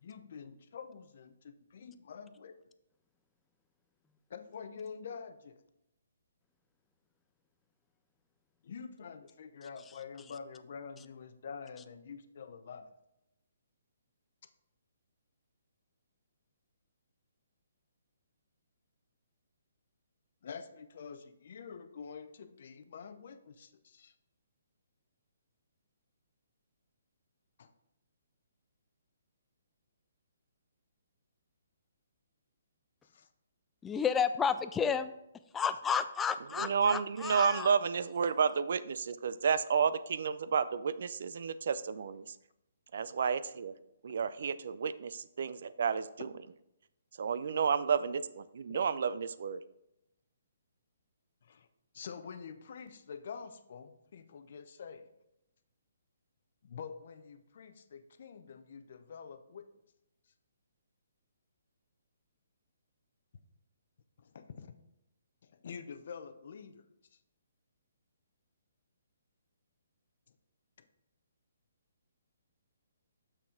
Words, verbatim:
You've been chosen to be my witness. That's why you ain't died yet. You trying to figure out why everybody around you is dying and you still alive. That's because you're going to be my witnesses. You hear that, Prophet Kim? You know, I'm you know I'm loving this word about the witnesses, because that's all the kingdom's about, the witnesses and the testimonies. That's why it's here. We are here to witness the things that God is doing. So you know I'm loving this one. You know I'm loving this word. So when you preach the gospel, people get saved. But when you preach the kingdom, you develop witnesses. You develop leaders.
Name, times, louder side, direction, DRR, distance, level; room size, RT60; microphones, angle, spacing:
voice 1, 0.0-2.6 4.3-5.6 8.6-12.9 20.4-24.1 27.6-27.7 33.0-33.3 44.1-44.2 48.7-48.8 51.4-51.7 51.9-55.1 56.6-59.6 64.2-64.7 65.4-66.8, left 6 dB, 60° left, 10 dB, 0.6 m, -47 dB
voice 2, 33.8-35.1 35.5-37.7, left 6 dB, 10° left, 11 dB, 0.3 m, -31 dB
voice 3, 36.5-42.4 42.9-43.7 44.0-46.3 47.2-49.6, right 6 dB, 65° right, 15 dB, 0.4 m, -31 dB
6.7 x 5.9 x 3.7 m, 0.86 s
hypercardioid pair, 145°, 0 cm